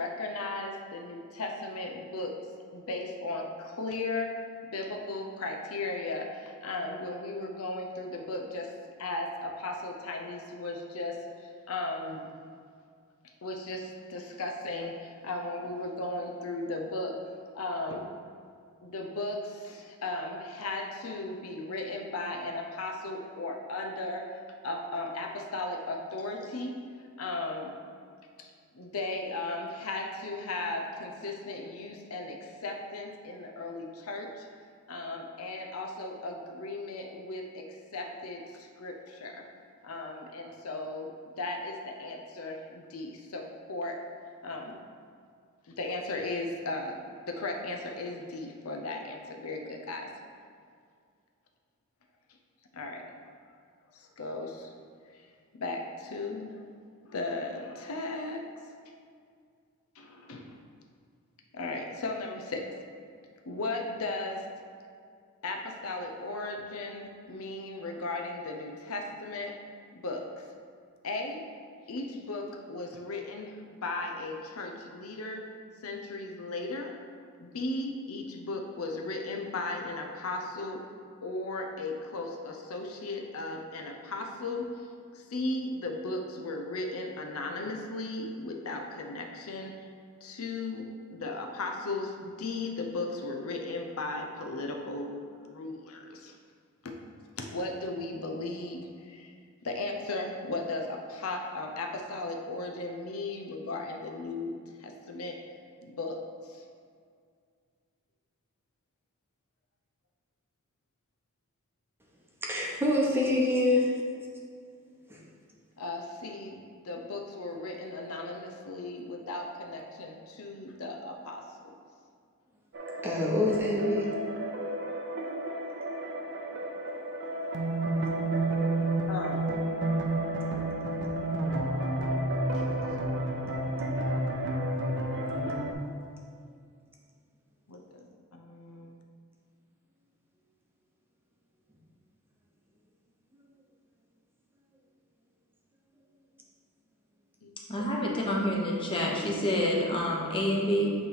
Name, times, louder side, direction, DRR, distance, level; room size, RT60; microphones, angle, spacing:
voice 1, 0.0-2.4 2.7-8.7 9.0-12.4 13.4-17.2 17.5-18.1 18.8-26.8 27.2-27.8 28.4-34.5 34.9-39.5 39.8-44.0 44.4-44.8 45.7-50.1 52.7-53.0 53.9-54.7 55.1-55.2 55.5-56.6 57.0-58.4 60.0-60.6 61.5-62.7 63.5-64.5 65.4-69.6 69.9-70.4 71.0-71.4 71.9-75.5 75.8-76.9 77.4-80.8 81.2-84.9 85.1-89.9 90.2-96.3 96.8-97.0 97.4-99.3 99.6-105.4 105.8-106.2 106.5-106.6 115.8-121.5 129.1-129.5 131.7-131.9 137.7-139.0 147.4-147.5, left 2 dB, 70° left, 2 dB, 0.6 m, -36 dB
voice 2, 112.4-114.0 115.1-115.2 123.0-124.1, left 1 dB, 10° right, -3 dB, 0.9 m, -26 dB
sound 1, 122.7-135.7, right 1 dB, 55° right, 0.7 m, -31 dB
voice 3, 147.7-150.9, equal, 25° left, -2 dB, 1.0 m, -28 dB
8.4 x 3.2 x 4.8 m, 2.2 s
head